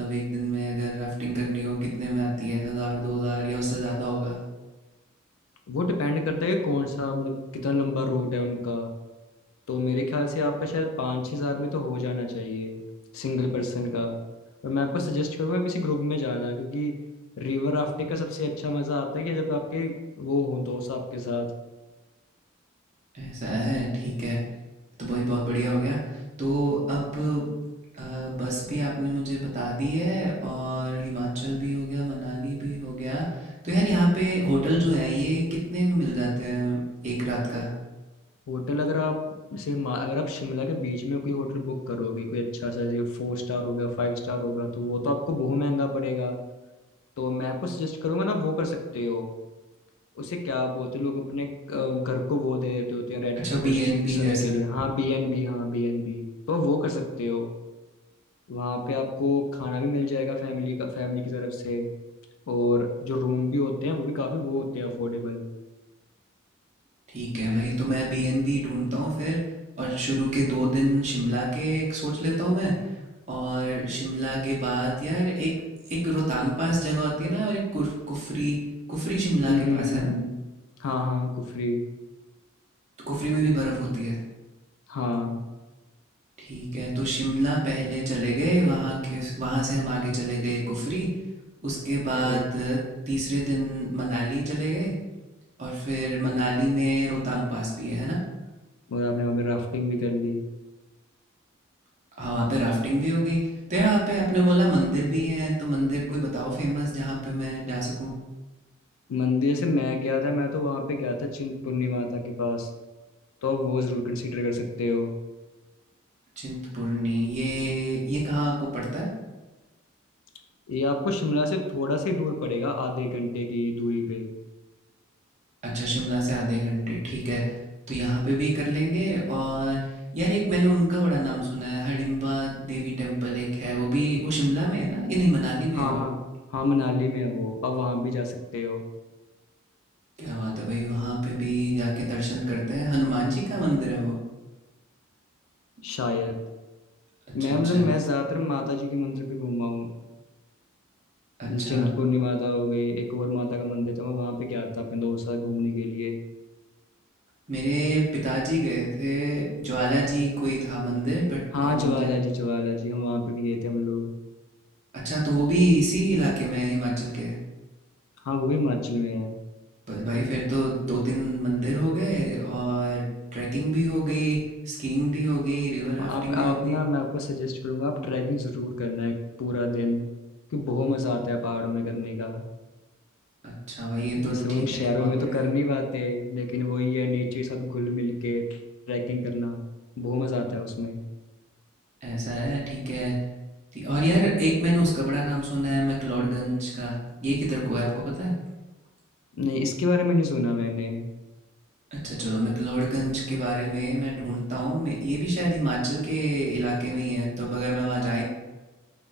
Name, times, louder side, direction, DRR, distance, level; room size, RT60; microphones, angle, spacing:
voice 1, 0.0-4.4 23.1-24.4 25.0-26.0 26.4-27.5 27.9-37.7 53.4-54.6 67.1-69.4 69.8-72.7 73.3-75.5 75.9-78.6 78.9-80.1 83.1-84.2 86.4-91.1 91.6-92.8 93.1-94.9 95.6-98.2 102.2-103.4 103.7-108.1 116.4-119.1 125.6-127.5 127.9-129.8 130.1-136.0 140.2-144.2 147.5-147.9 151.4-151.9 157.5-162.1 165.0-167.3 169.9-173.0 173.3-174.4 174.7-176.7 183.4-184.4 184.7-185.3 192.0-193.1 193.7-198.3 201.9-208.2, right 1 dB, 35° right, -4 dB, 0.7 m, -26 dB
voice 2, 5.7-8.9 9.7-12.8 13.1-14.2 14.6-17.0 17.4-21.5 38.5-39.2 39.5-46.4 47.2-49.3 50.2-57.5 58.5-61.9 62.5-65.5 79.4-80.3 80.8-81.8 84.9-85.5 92.2-92.4 98.9-100.4 109.1-112.7 113.4-115.1 120.7-124.3 135.7-136.2 136.5-138.8 145.8-146.4 147.3-149.9 151.5-156.2 161.5-164.1 168.3-169.3 176.1-180.0 180.5-182.4 184.2-188.6 188.9-189.6 190.0-191.0 199.3-201.1, left 2 dB, 80° left, 6 dB, 0.4 m, -27 dB
3.6 x 2.3 x 2.5 m, 1.1 s
head